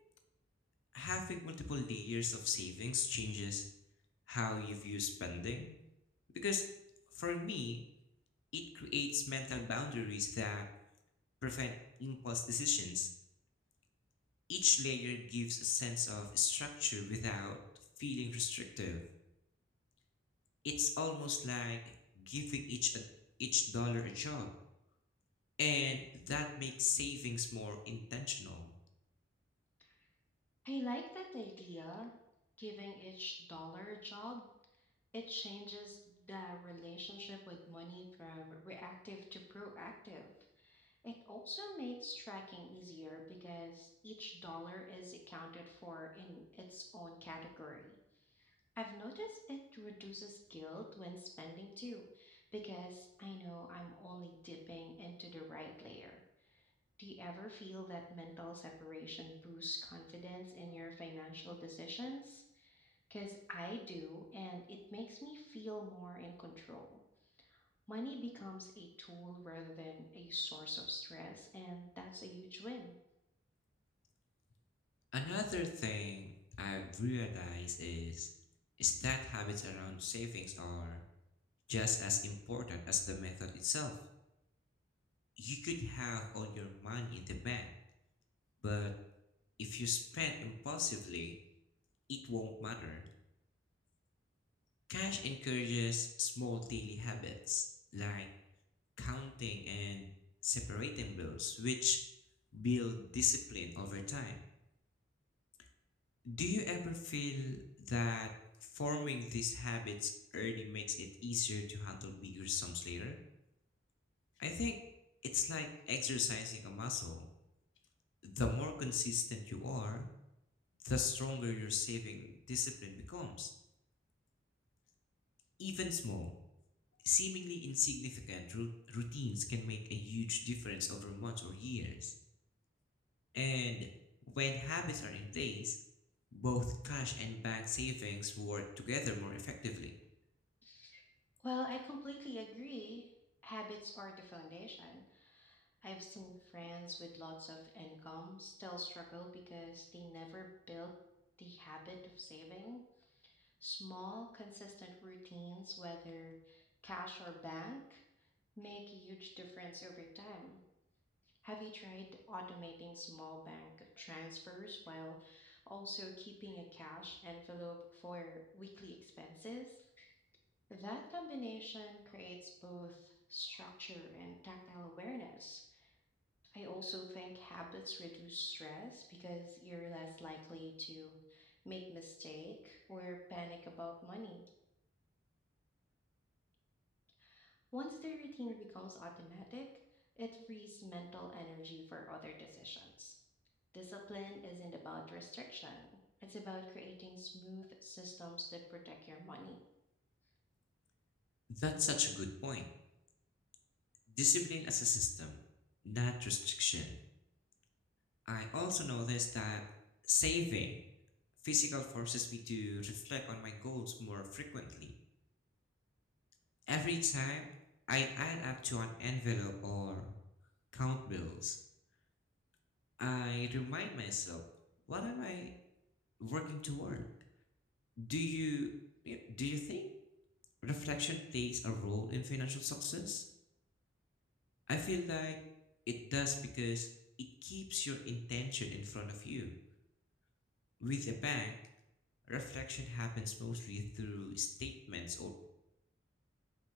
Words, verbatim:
Having multiple layers of savings changes how you view spending because for me, it creates mental boundaries that prevent impulse decisions. Each layer gives a sense of structure without feeling restrictive. It's almost like giving each, a, each dollar a job, and that makes savings more intentional. I like that idea, giving each dollar a job. It changes the relationship with money from reactive to proactive. It also makes tracking easier because each dollar is accounted for in its own category. I've noticed it reduces guilt when spending too, because I know I'm only dipping into the right layer. Do you ever feel that mental separation boosts confidence in your financial decisions? Because I do, and it makes me feel more in control. Money becomes a tool rather than a source of stress, and that's a huge win. Another thing I've realized is, is that habits around savings are just as important as the method itself. You could have all your money in the bank, but if you spend impulsively, it won't matter. Cash encourages small daily habits like counting and separating bills, which build discipline over time. Do you ever feel that forming these habits early makes it easier to handle bigger sums later? I think it's like exercising a muscle. The more consistent you are, the stronger your saving discipline becomes. Even small, seemingly insignificant ru- routines can make a huge difference over months or years. And when habits are in place, both cash and bank savings work together more effectively. Well, I completely agree. Habits are the foundation. I've seen friends with lots of income still struggle because they never built the habit of saving. Small, consistent routines, whether cash or bank, make a huge difference over time. Have you tried automating small bank transfers while also keeping a cash envelope for weekly expenses? That combination creates both structure and tactile awareness. I also think habits reduce stress because you're less likely to make mistake or panic about money. Once the routine becomes automatic, it frees mental energy for other decisions. Discipline isn't about restriction. It's about creating smooth systems that protect your money. That's such a good point. Discipline as a system, not restriction. I also noticed that saving physical forces me to reflect on my goals more frequently. Every time I add up to an envelope or count bills, I remind myself, what am I working toward? Do you do you think reflection plays a role in financial success? I feel like it does because it keeps your intention in front of you. With a bank, reflection happens mostly through statements or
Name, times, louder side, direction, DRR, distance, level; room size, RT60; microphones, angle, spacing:
voice 1, 0.9-3.6 4.3-5.8 6.3-6.6 7.1-7.8 8.5-10.6 11.4-11.7 12.0-13.1 14.5-17.6 18.0-19.0 20.6-21.8 22.2-23.1 23.4-24.5 25.6-28.7 75.1-78.3 78.8-81.0 81.7-84.0 85.4-87.7 88.6-88.9 89.6-91.4 92.1-93.0 94.9-97.6 97.9-98.3 99.0-100.1 100.4-102.0 102.5-104.4 106.2-108.3 108.7-113.2 114.4-114.8 115.2-117.3 118.2-120.1 120.8-123.5 125.6-126.4 127.0-132.1 133.3-133.9 134.4-135.8 136.3-140.0 201.5-202.7 204.1-205.4 205.8-206.9 208.3-209.6 210.1-210.8 211.4-214.9 216.7-217.5 217.9-220.1 220.7-221.6 223.0-224.4 224.9-225.5 226.2-227.0 228.0-228.7 229.0-229.9 230.6-233.2 234.7-235.4 235.9-236.9 237.4-239.6 240.8-241.6 242.3-245.3, left 5 dB, 85° left, 6 dB, 0.5 m, -38 dB
voice 2, 30.6-32.1 32.6-34.5 35.1-48.0 48.3-48.5 48.8-56.6 57.0-67.0 67.4-67.6 67.9-73.0 140.6-141.0 141.4-143.1 143.4-150.9 151.4-152.8 153.2-158.0 158.6-160.6 161.4-170.2 170.7-175.9 176.4-184.4 187.2-189.7 190.2-193.1 193.7-195.9 196.2-199.6, left 1 dB, 10° left, 0 dB, 0.6 m, -48 dB
5.5 x 2.8 x 3.1 m, 0.87 s
head